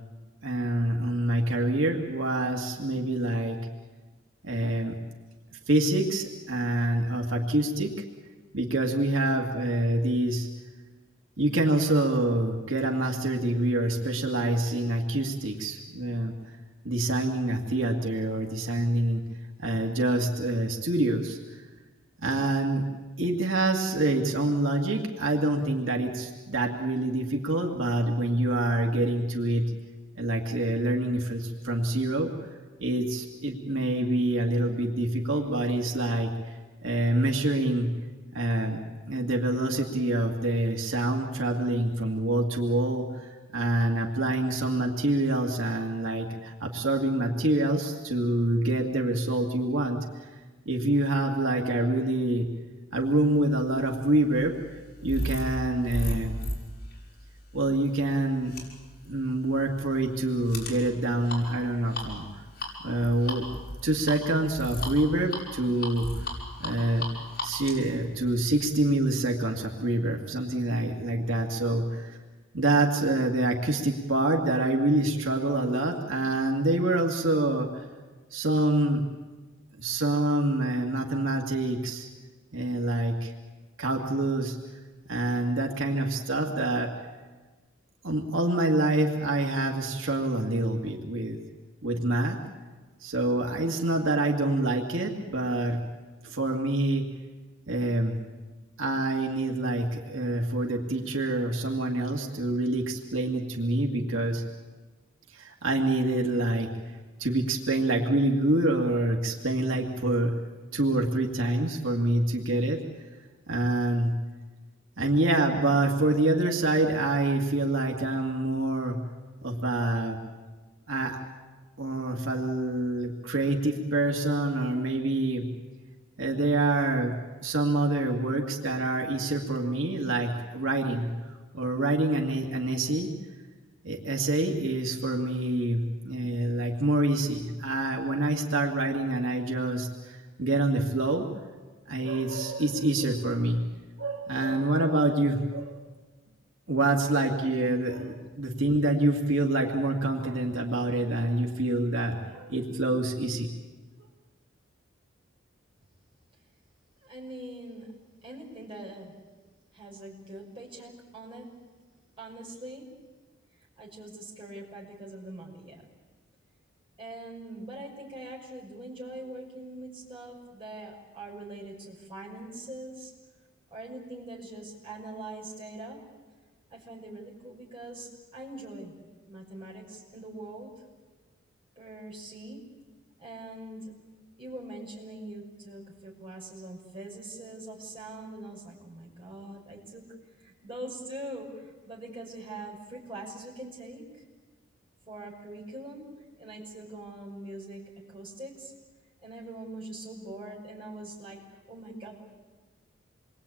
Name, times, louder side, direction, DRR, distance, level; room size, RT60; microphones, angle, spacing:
voice 1, 0.4-3.6 4.4-4.9 5.7-7.9 8.5-10.5 11.4-16.3 16.8-19.2 19.6-21.6 22.2-22.8 23.2-29.6 30.1-32.3 32.8-37.9 38.3-38.8 39.1-50.0 50.7-52.5 52.9-54.5 55.0-56.4 57.5-58.5 59.1-62.4 62.8-63.5 63.8-66.1 66.6-67.1 67.4-72.2 72.5-77.8 78.3-79.0 79.8-82.1 82.5-83.3 83.8-84.6 85.1-86.9 88.0-91.4 91.8-92.4 93.0-95.8 96.2-97.0 97.7-98.2 98.8-104.4 105.3-106.7 107.2-110.3 110.7-112.8 113.5-114.1 115.0-119.0 119.4-120.2 120.9-121.2 121.8-125.5 126.2-127.1 127.4-131.1 131.5-133.1 133.8-141.3 141.9-143.6 144.0-145.8 146.7-153.5, right 1 dB, 90° right, 1 dB, 2.3 m, -26 dB
sound 1, 53.4-69.1, left 1 dB, 50° left, 6.3 m, -37 dB
voice 2, 157.0-157.9 158.2-159.1 159.7-161.5 162.2-162.8 163.8-165.8 167.0-173.1 173.7-176.0 176.7-178.9 179.3-180.7 181.8-182.6 183.2-183.9 184.4-190.0 190.4-194.2 195.1-196.1 196.4-197.8 198.1-198.7 199.2-201.4 201.7-202.2, right 1 dB, 25° right, -3 dB, 6.5 m, -42 dB
28.0 x 22.0 x 8.8 m, 1.3 s
head